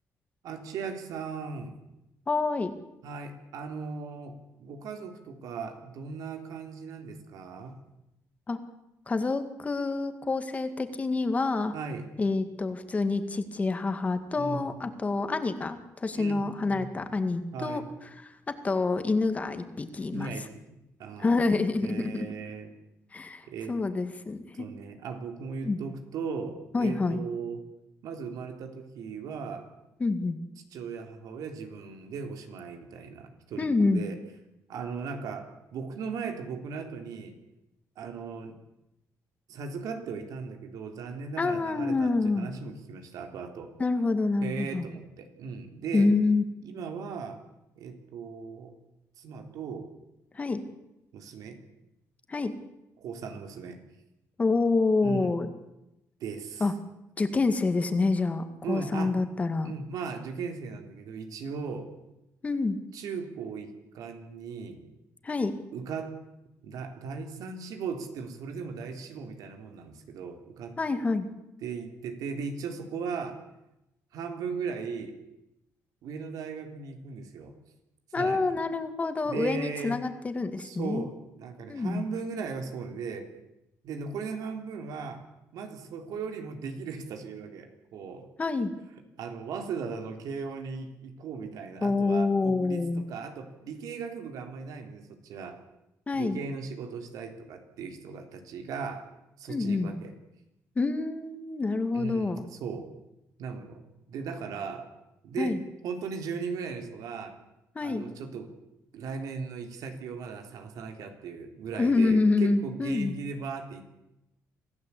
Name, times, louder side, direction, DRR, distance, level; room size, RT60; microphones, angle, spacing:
voice 1, 0.4-1.8 3.0-7.8 11.7-12.1 14.3-14.7 16.2-16.9 17.5-17.9 20.1-20.5 21.0-21.4 21.8-22.7 23.5-23.8 24.5-27.7 28.0-29.7 30.7-34.2 34.7-37.4 38.0-38.6 39.5-43.7 44.4-46.1 46.6-47.4 47.8-48.7 49.2-49.9 51.1-51.6 53.0-53.8 55.0-55.4 56.2-56.7 58.6-59.2 59.6-61.9 62.9-64.8 65.7-66.2 66.6-70.7 71.6-73.4 74.1-75.2 76.0-77.6 78.2-78.6 79.2-80.0 80.6-83.3 83.8-85.2 85.5-88.3 89.2-95.6 96.1-99.1 99.4-100.1 101.9-102.9 103.4-103.8 104.1-104.9 105.2-105.6 105.8-107.4 107.8-108.5 108.9-113.9, right 5 dB, 80° right, 6 dB, 3.7 m, -37 dB
voice 2, 2.3-2.7 8.5-8.6 9.1-11.7 12.2-17.8 18.2-20.3 21.2-22.3 23.1-24.7 25.6-25.8 26.7-27.2 30.0-30.4 33.6-34.1 41.4-42.5 43.8-44.9 45.9-46.4 50.3-50.6 52.3-52.5 54.4-55.5 56.6-56.7 57.2-59.7 62.4-62.8 65.2-65.5 70.8-71.3 78.1-81.1 81.7-82.0 88.4-88.7 91.8-93.0 96.1-96.4 99.5-99.9 100.8-102.4 105.4-105.6 107.8-108.0 111.8-113.1, left 3 dB, 25° left, 9 dB, 2.1 m, -27 dB
26.0 x 16.0 x 8.5 m, 0.92 s
cardioid pair, 135°, 6 cm